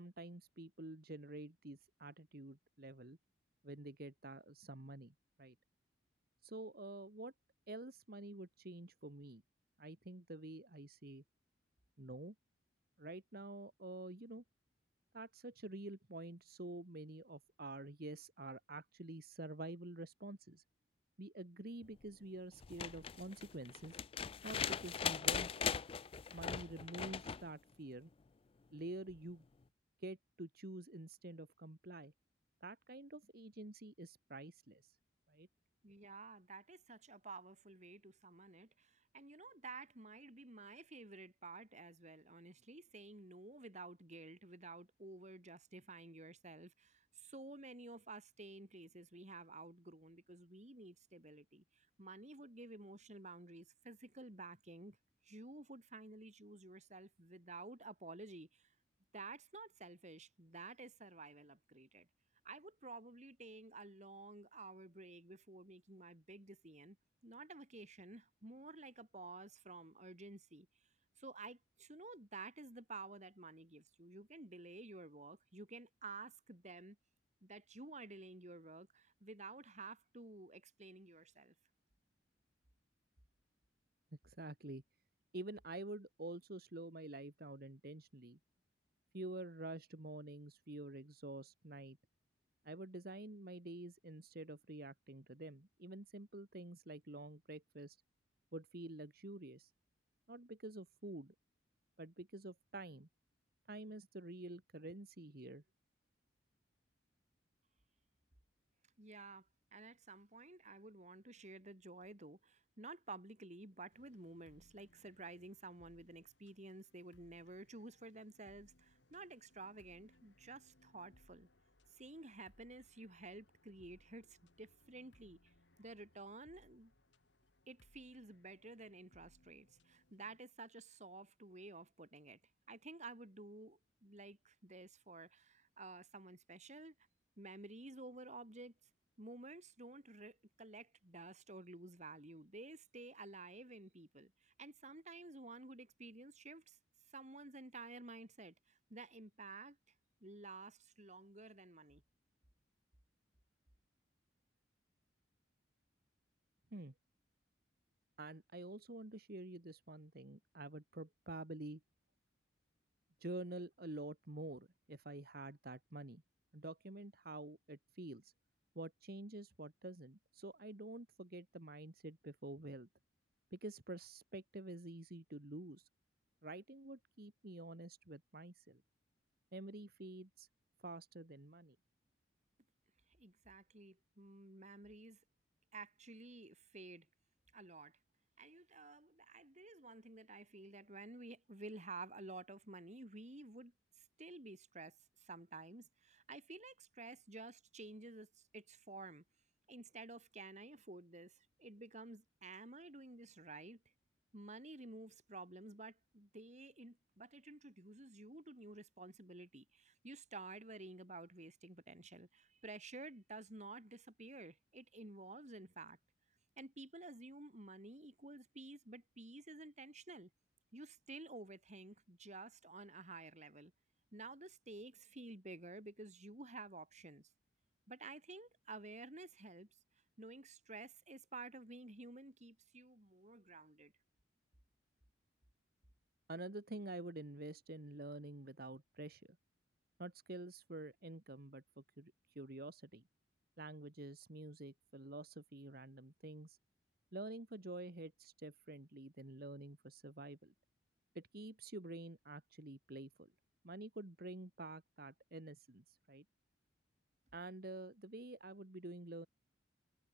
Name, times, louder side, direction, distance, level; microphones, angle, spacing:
voice 1, 0.0-3.2 3.6-5.1 5.4-5.5 6.4-7.3 7.7-9.4 9.8-11.2 12.0-12.3 13.0-14.4 15.1-20.6 21.2-24.0 24.4-25.7 26.3-28.1 28.7-29.4 30.0-32.1 32.6-35.0 35.3-35.5 84.2-84.8 85.3-88.4 89.1-92.0 92.6-98.0 98.5-99.7 100.3-101.3 102.0-103.1 103.7-105.6 156.7-156.9 158.2-161.8 163.2-166.2 166.5-168.3 168.7-172.9 173.5-175.9 176.4-178.8 179.5-180.5 180.8-181.8 236.3-239.3 240.0-243.0 243.6-246.6 247.1-250.5 251.1-253.3 253.6-256.2 257.3-259.3, right 2 dB, 55° right, 1.6 m, -49 dB
sound 1, 22.6-27.5 29.1-29.2, left 7 dB, 30° left, 0.3 m, -40 dB
voice 2, 35.8-55.0 55.2-58.7 59.1-62.1 62.4-67.0 67.2-70.7 71.2-77.0 77.4-81.5 109.0-121.5 121.9-125.5 125.8-126.9 127.7-132.4 132.7-136.9 137.4-138.7 139.2-146.8 147.1-149.8 150.2-152.0 183.2-185.2 185.7-187.1 187.5-188.0 188.4-199.2 199.7-203.8 204.3-216.0 216.6-220.3 220.7-223.7 224.1-227.3 227.9-229.7 230.2-233.9, right 3 dB, 40° right, 3.0 m, -53 dB
sound 2, 113.9-130.4, left 1 dB, 75° left, 3.3 m, -71 dB
head